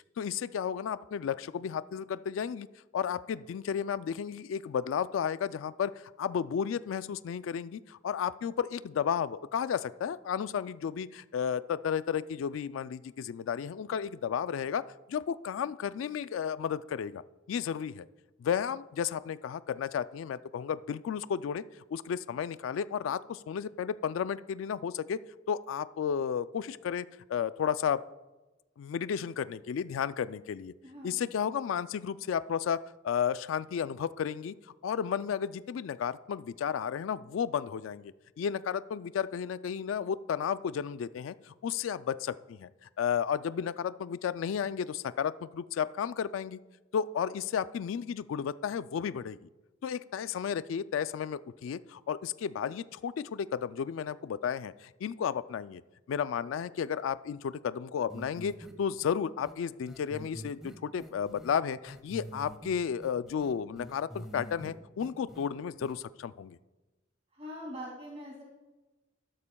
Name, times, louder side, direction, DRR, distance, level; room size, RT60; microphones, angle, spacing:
voice 1, 0.2-2.7 2.9-14.8 15.1-17.2 17.5-18.1 18.4-21.6 21.9-25.2 25.5-28.0 28.8-30.7 31.0-34.5 34.8-46.6 46.9-49.4 49.8-55.8 56.1-66.6, left 7 dB, 90° left, 15 dB, 0.3 m, -33 dB
voice 2, 30.8-31.2 67.3-68.4, equal, 35° right, -4 dB, 2.4 m, -43 dB
sound 1, 58.1-58.7 59.0-59.1 59.4-59.5 59.9-61.5 61.9-62.7 63.0-64.7 65.0-65.5 65.8-65.9, equal, 5° right, 1.3 m, -45 dB
14.0 x 12.5 x 2.3 m, 1.1 s
head